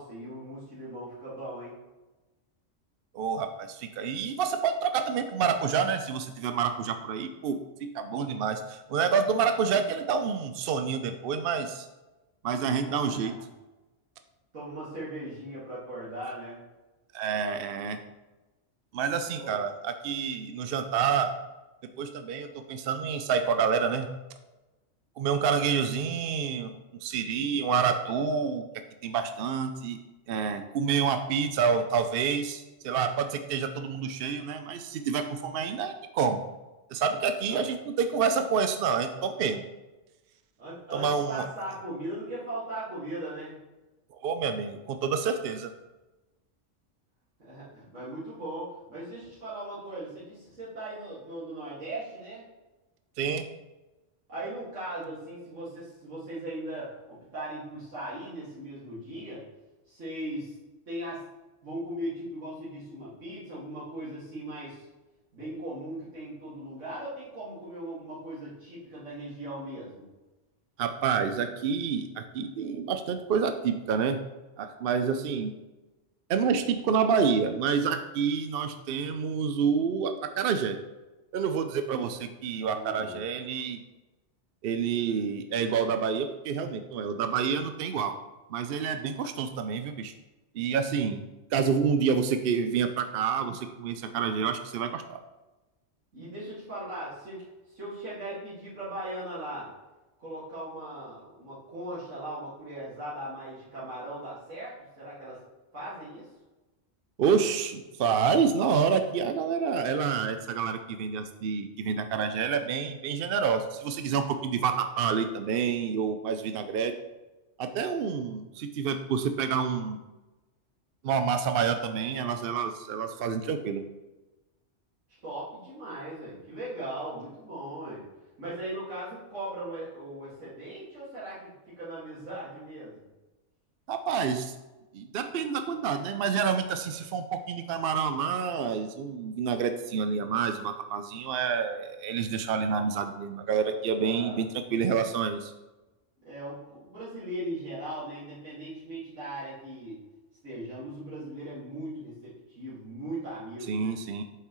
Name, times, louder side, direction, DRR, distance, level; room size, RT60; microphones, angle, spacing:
voice 1, 0.0-1.8 12.8-13.4 14.5-16.6 19.3-19.6 37.5-37.6 40.6-43.6 47.4-52.4 54.3-59.4 59.9-60.5 60.9-61.2 61.6-64.9 65.3-70.0 82.7-83.2 96.1-97.4 97.7-99.7 100.2-105.4 105.7-106.3 125.2-128.0 128.4-133.1 143.9-144.4 146.2-150.0 150.4-154.0, right 1 dB, 85° right, -10 dB, 2.5 m, -39 dB
voice 2, 3.1-11.9 12.4-13.3 17.1-18.0 18.9-21.3 22.0-24.1 25.2-28.6 29.0-30.0 30.3-36.4 36.9-39.6 40.9-41.4 44.1-45.7 53.2-53.5 70.8-74.2 74.6-75.5 76.3-80.8 81.3-83.8 84.6-88.2 88.5-90.1 90.5-91.2 91.5-95.2 107.2-116.9 117.6-120.0 121.0-123.8 133.9-134.5 134.9-145.5 153.7-154.2, right 6 dB, 60° right, 8 dB, 0.7 m, -28 dB
7.8 x 5.7 x 3.1 m, 1.1 s
omnidirectional pair, 1.3 m